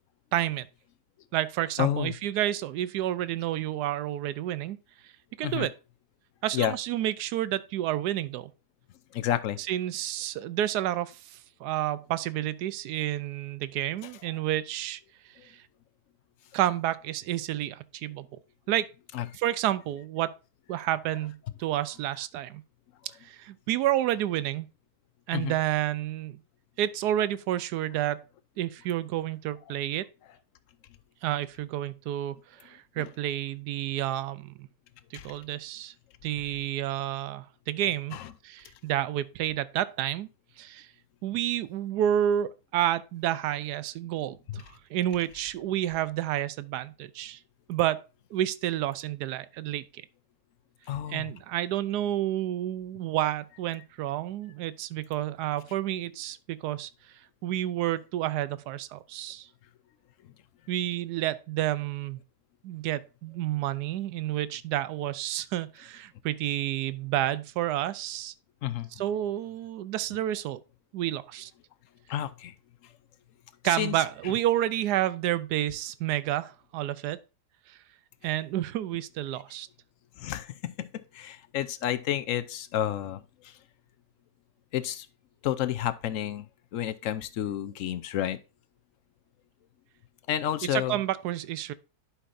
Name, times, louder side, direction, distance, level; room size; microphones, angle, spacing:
voice 1, 0.3-0.7 1.3-4.8 5.4-5.7 6.4-8.5 9.7-15.0 15.4-15.6 16.5-18.3 18.7-18.9 19.3-20.4 20.7-22.6 23.2-24.7 25.3-26.4 26.8-28.2 28.6-30.1 31.2-32.4 32.6-34.7 35.2-35.9 36.2-38.2 38.4-40.3 40.6-40.9 41.2-47.4 47.7-48.0 48.3-50.1 51.1-56.9 57.4-59.5 60.7-62.2 62.6-68.3 68.9-70.6 70.9-71.5 73.6-77.2 77.7-77.8 78.2-79.7 90.7-91.7, right 12 dB, 85° right, 1.2 m, -30 dB
voice 2, 1.8-2.1 5.4-5.7 6.5-6.7 9.1-9.6 19.1-19.3 25.3-25.5 33.0-33.1 35.1-35.3 38.1-38.3 44.5-44.6 50.9-51.2 68.6-68.9 72.1-72.5 73.7-73.9 80.2-83.5 84.7-85.1 85.4-86.5 86.7-88.4 90.3-91.0, left 11 dB, 65° left, 0.9 m, -30 dB
11.0 x 5.8 x 2.6 m
omnidirectional pair, 1.7 m